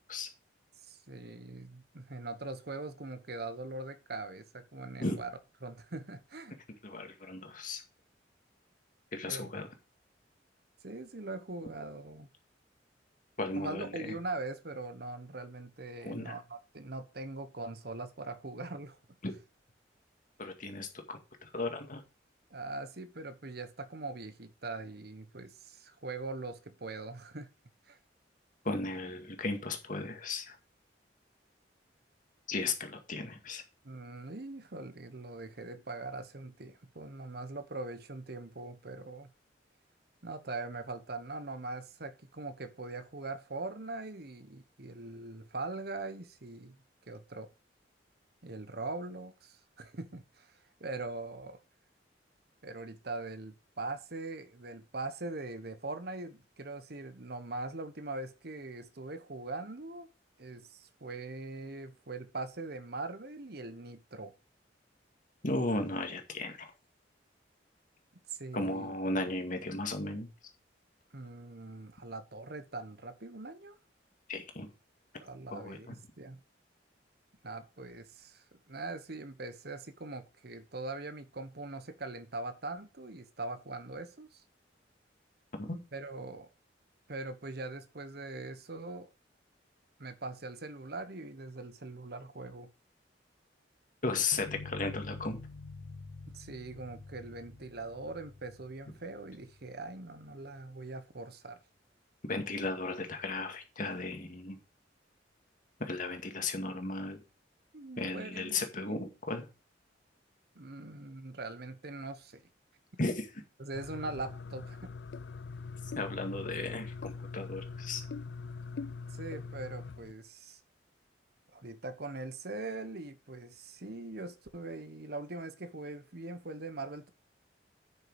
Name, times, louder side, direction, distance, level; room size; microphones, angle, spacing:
voice 1, 0.8-5.3 5.6-6.6 9.2-9.5 10.8-12.3 13.6-19.0 22.5-27.5 27.9-28.0 33.8-39.3 40.2-46.8 47.1-47.5 48.4-50.5 50.8-51.6 52.6-60.1 60.4-64.3 68.3-68.9 71.1-73.8 75.2-76.4 77.4-84.4 85.9-86.5 87.1-89.1 90.0-92.7 96.3-101.6 107.7-108.6 108.8-109.0 110.5-112.4 113.6-114.9 119.1-120.6 121.5-127.1, right 2 dB, 60° right, 1.1 m, -42 dB
voice 2, 6.8-7.8 9.1-9.7 13.4-14.1 16.0-16.4 19.2-19.3 20.4-22.0 28.6-30.6 32.5-33.6 65.4-66.7 68.5-70.3 74.3-74.7 75.5-76.0 85.6-85.8 94.0-95.4 98.9-99.0 102.3-104.6 105.8-107.2 108.0-109.5 113.0-113.4 116.0-118.1, left 3 dB, 45° left, 2.1 m, -35 dB
sound 1, 94.3-99.8, left 3 dB, 90° left, 1.4 m, -48 dB
sound 2, 113.7-120.1, left 4 dB, 65° left, 0.4 m, -42 dB
9.4 x 6.7 x 4.9 m
head